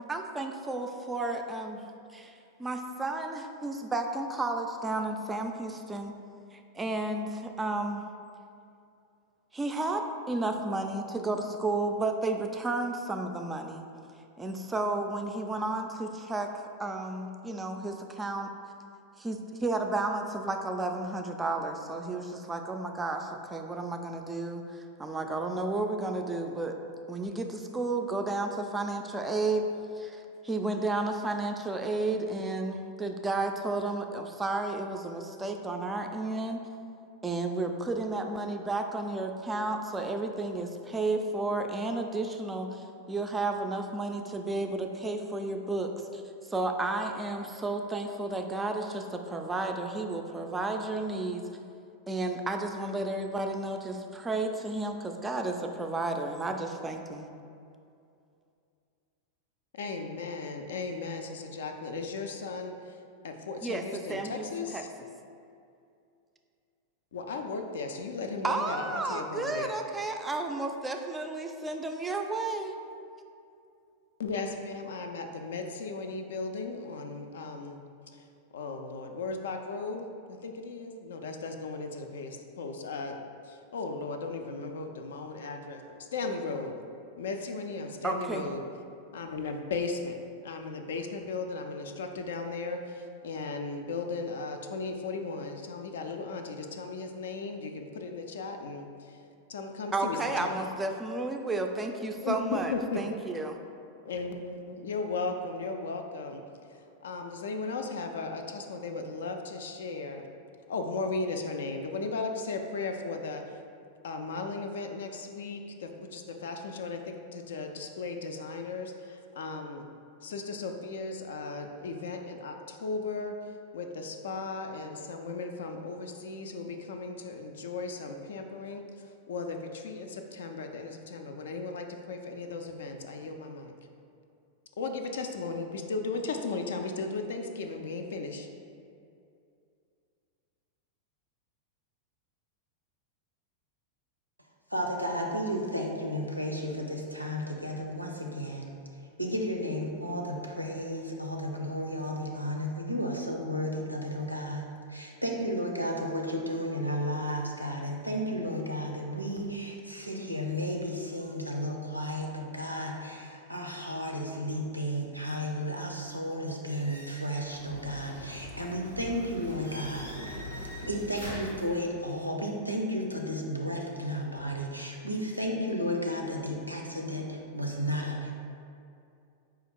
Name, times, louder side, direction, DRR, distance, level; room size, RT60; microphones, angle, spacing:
voice 1, 0.1-1.8 2.1-2.3 2.6-6.1 6.5-8.0 9.5-13.9 14.4-16.5 16.8-18.5 19.2-26.7 27.1-29.6 30.0-36.6 37.2-51.4 52.1-57.3 63.6-63.8 64.1-64.4 64.7-64.8 68.4-72.7 88.0-88.5 99.9-103.6, right 2 dB, 15° right, 4 dB, 0.3 m, -32 dB
voice 2, 59.7-64.9 67.1-69.7 74.2-77.8 78.1-78.3 78.5-86.8 87.2-88.6 89.1-100.7 102.2-103.0 104.0-110.3 110.7-113.6 114.0-119.9 120.2-133.8 134.8-138.5, left 3 dB, 60° left, 5 dB, 0.3 m, -36 dB
voice 3, 144.7-148.7 149.2-170.1 170.8-178.3, equal, 90° right, 1 dB, 0.5 m, -33 dB
ballon platzt, 166.7-171.6, equal, 85° left, 0.8 m, -42 dB
4.9 x 2.4 x 4.4 m, 2.5 s
figure-of-eight pair, 90°, 0 cm